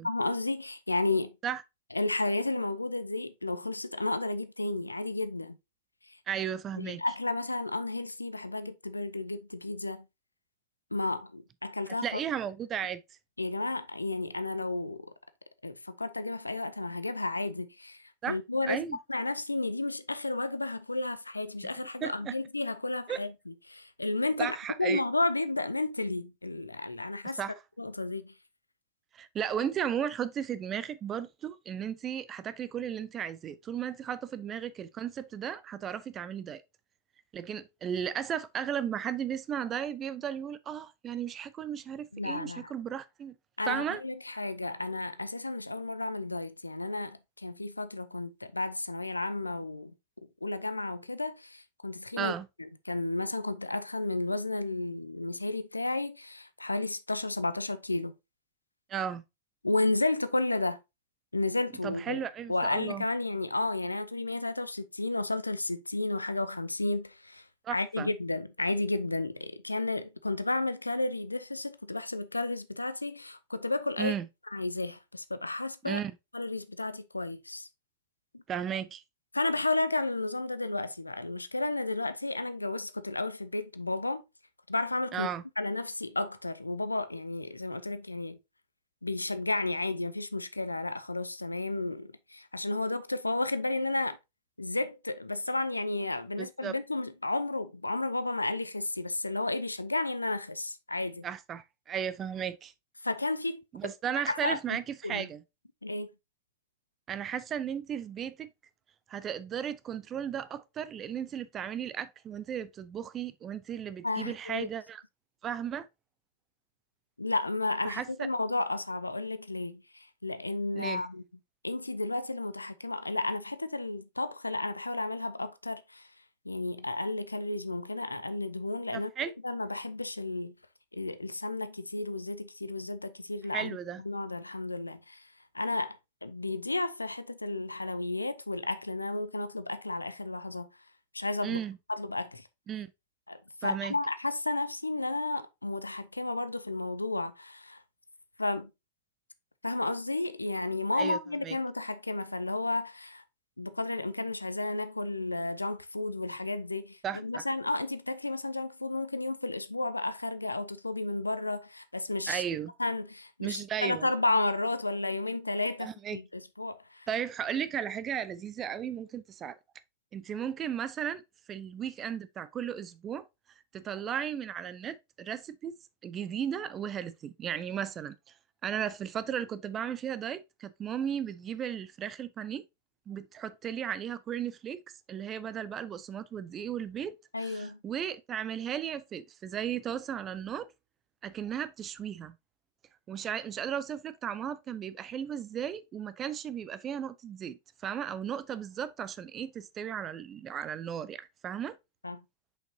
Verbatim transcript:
فاهمة قصدي؟ يعني صح. الحلويات اللي موجودة دي لو خلصت أنا أقدر أجيب تاني عادي جدًا. أيوه فاهماكِ. أكلة مثلًا unhealthy باحبها جِبت برجر، جِبت بيتزا، ما أكلتها هتلاقيها مرّة موجودة عادي. يا جماعة يعني أنا لو فكّرت أجيبها في أي وقت ما هاجيبها عادي، فاللي صح، هو لازم أيوه. أقنع نفسي إن دي مش آخر وجبة هاكلها في حياتي، مش آخر حاجة unhealthy هاكلها في حياتي. الmental صح، كل أيوه. الموضوع بيبدأ mentally ال ال أنا حاسة صح. بالنقطة دي. لأ، وأنتِ عمومًا حُطّي في دماغِك برضه إن أنتِ هتاكلي كل اللي أنتِ عايزاه، طول ما أنتِ حاطة في دماغِك الconcept ده هتعرفي تعملي diet. لكن للأسف أغلب ما حد بيسمع diet بيفضل يقول آه، يعني مش هاكل مش عارف لا، إيه، مش لأ. هاكل براحتي، أنا فاهمة؟ هاقول لِك حاجة، أنا أساسًا مش أول مرّة أعمل diet، يعني أنا كان في فترة كنت بعد الثانوية العامة و وأولى جامعة وكده، كنت تخينة آه. جدًا، كان مثلًا كنت أتخن من الوزن المثالي بتاعي بحوالي ستاشر، سبعتاشر كيلو. آه. ونزلت كل ده، نزلت طب و حلو أوي ما شاء وأقل الله. كمان يعني آه، يعني أنا طولي مِيّة وتلاتة وستين وصلت لستين وحاجة وخمسين عادي تحفة. جدًا، عادي جدًا. آآ كان كنت باعمل calorie deficit كنت باحسب الcalories بتاعتي، كنت باكل أي إمم. حاجة أنا عايزاها، بس بابقى حاسبة إمم. الcalories بتاعتي كويس. فاهماكِ. فأنا باحاول أرجع للنظام ده دلوقتي بقى، المشكلة إن دلوقتي أنا اتجوزت كنت الأول في بيت بابا، كنت باعرف أعمل control آه. على نفسي أكتر، وبابا يعني زي ما قُلت لِك يعني بيشجعني عادي ما فيش مشكلة، لأ خلاص تمام، عشان هو دكتور فهو واخد باله إن أنا زدت، بس طبعًا يعني بالنسبة بالضبط. لبنته مش عمره عمر بابا ما قال لي خسّي، بس اللي هو إيه بيشجعني إن أنا أخس عادي. صح، صح، أيوه فاهماكِ. فكان في بس أنا هاختلف معاكِ في حاجة. إيه؟ أنا حاسة إن أنتِ في بيتِك هتقدري تكنترول ده أكتر، لإن أنتِ اللي بتعملي الأكل وأنتِ اللي بتطبخي وأنتِ اللي بتجيبي الحاجة، فاهماكِ. فاهمة؟ لأ، ما أنا حسيت فحاسة الموضوع أصعب، أقول لِك ليه، لإن ليه؟ أنتِ دلوقتي اللي متحكمة لأ، أنا في حتة الطبخ لأ، أنا باحاول أعملها بأكتر يعني أقل calories ممكنة، أقل دهون، لإن طب أنا حلو. كده ما باحبش ال ال السمنة الكتير والزيت الكتير والزبدة الكتير، لأ، أنا حلو ده. من النوع ده الحمد لله. أنا بيضيع في حتة الحلويات والأكل، إن أنا ممكن أطلب أكل على آخر لحظة، مش عايزة أطبخ، إمم. هاطلب أكل. إمم. فأنا فاهماكِ. حاسة نفسي إن أنا متحكمة برضه في الموضوع، ف فاهمة قصدي؟ يعني ماما أيوه هي اللي كانت فاهماكِ. متحكمة، فاللي هو بقدر الإمكان مش عايزانا ناكل junk food والحاجات دي، صح، كان صح. مثلًا آه، أنتِ بتاكلي مثلًا junk food ممكن يوم في الأسبوع بقى خارجة أو تطلبي من برّه، بس مش أيوه. مثلًا مش مش تلات، دايمًا. أربع مرات والّا يومين، تلاتة في فاهماكِ. الأسبوع. طيب هاقول لِك على حاجة لذيذة أوي ممكن تساعدِك، أنتِ ممكن مثلًا في الweekend بتاع كل أسبوع تطلّعي من على النت recipes جديدة وhealthy، يعني مثلًا أنا في الفترة اللي كنت باعمل فيها diet كانت مامي بتجيب الفراخ البانيه بتحط لي عليها corn flakes اللي هي بدل بقى البقسماط والدقيق والبيض، أيوه. وتعملها لي في في زي طاسة على النار أكنها بتشويها. ومش عا مش قادرة أوصف لِك طعمها كان بيبقى حلو إزاي، وما كانش بيبقى فيها نقطة زيت، فاهمة؟ أو نقطة بالضبط عشان إيه، تستوي على ال على النار يعني، فاهمة؟ فاهمة.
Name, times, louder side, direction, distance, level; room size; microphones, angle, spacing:
voice 1, 0.0-1.4 1.9-5.5 6.1-6.2 6.8-10.1 10.9-12.2 13.4-15.1 15.6-18.8 19.1-27.4 27.8-28.3 42.1-42.7 43.6-49.9 50.4-52.3 52.6-58.1 59.6-60.8 61.3-67.5 67.7-74.1 74.5-76.0 76.3-77.7 78.3-78.4 79.3-84.2 84.7-85.3 85.6-88.4 89.0-94.2 94.6-101.3 103.0-103.6 104.3-105.3 105.8-106.1 114.0-114.7 117.2-121.2 121.6-126.1 126.5-129.1 129.4-130.6 130.9-133.8 134.0-135.3 135.5-140.7 141.1-141.6 141.9-142.5 143.3-147.8 148.4-148.7 149.6-153.2 153.6-162.4 162.8-167.1 187.3-187.8 202.0-202.2, left 2 dB, 85° left, 0.5 m, -32 dB
voice 2, 6.3-7.0 11.9-13.0 18.2-18.4 18.7-19.0 22.0-22.3 23.1-23.2 24.4-25.0 27.4-27.5 29.1-36.6 37.3-43.3 43.7-44.0 52.2-52.5 58.9-59.2 61.8-63.0 67.6-68.1 74.0-74.3 75.8-76.1 78.5-79.0 85.1-85.4 96.4-96.7 101.2-102.7 103.7-105.4 107.1-108.5 109.1-115.0 115.4-115.9 117.8-118.1 120.7-121.0 128.9-129.3 133.5-134.0 141.4-141.8 142.7-142.9 143.6-143.9 151.0-151.2 151.4-151.6 157.0-157.4 162.3-162.7 163.4-164.1 165.8-166.2 167.1-169.6 170.1-171.2 171.5-173.3 173.7-175.7 176.0-178.2 178.6-182.6 183.1-184.8 185.1-187.2 187.4-190.7 191.2-192.4 193.1-201.8, right 9 dB, 25° right, 0.6 m, -35 dB
6.5 x 5.3 x 2.7 m
figure-of-eight pair, 90°, 0 cm